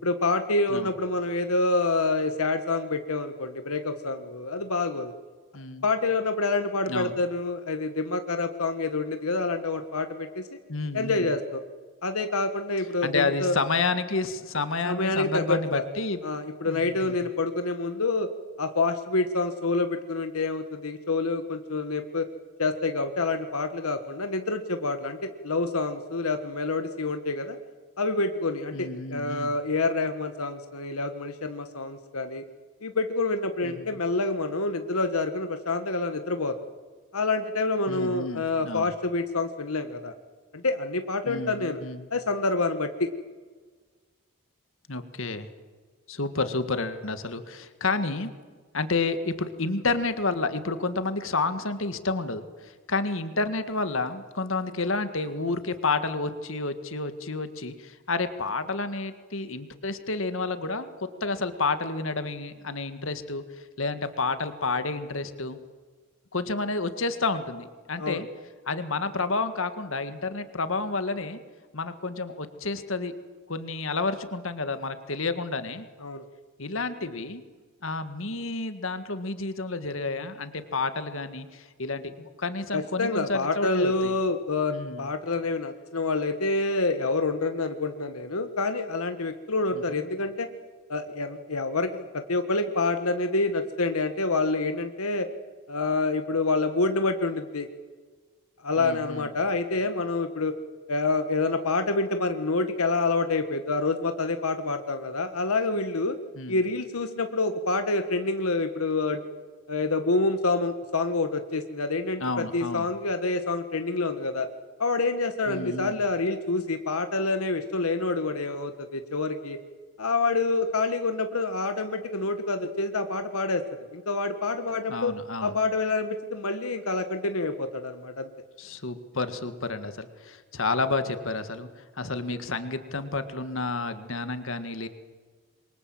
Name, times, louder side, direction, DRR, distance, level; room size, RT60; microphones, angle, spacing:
voice 1, 0.0-5.1 5.8-10.4 10.9-11.6 12.0-13.5 14.8-15.8 16.2-18.3 18.6-22.2 22.6-27.6 28.0-32.4 32.8-36.5 37.1-40.1 40.5-41.8 42.1-43.1 68.0-68.2 76.0-76.2 82.7-90.5 90.9-95.3 95.7-97.7 98.6-100.5 100.9-106.1 106.5-109.2 109.7-114.5 114.8-119.6 120.0-125.1 125.4-128.3, left 3 dB, 90° left, 8 dB, 1.5 m, -27 dB
voice 2, 10.7-11.3 13.0-16.2 16.7-17.1 28.7-29.5 33.6-34.0 37.9-38.9 41.3-42.1 44.9-45.5 46.1-48.4 48.7-65.6 66.3-68.3 68.7-71.4 71.7-73.1 73.5-75.9 76.6-77.4 77.8-84.1 84.7-85.1 89.7-90.0 98.8-99.3 106.4-106.6 112.2-112.9 115.5-116.0 124.9-125.5 128.6-134.9, left 3 dB, 65° left, 10 dB, 1.8 m, -30 dB
27.5 x 23.5 x 7.8 m, 1.5 s
head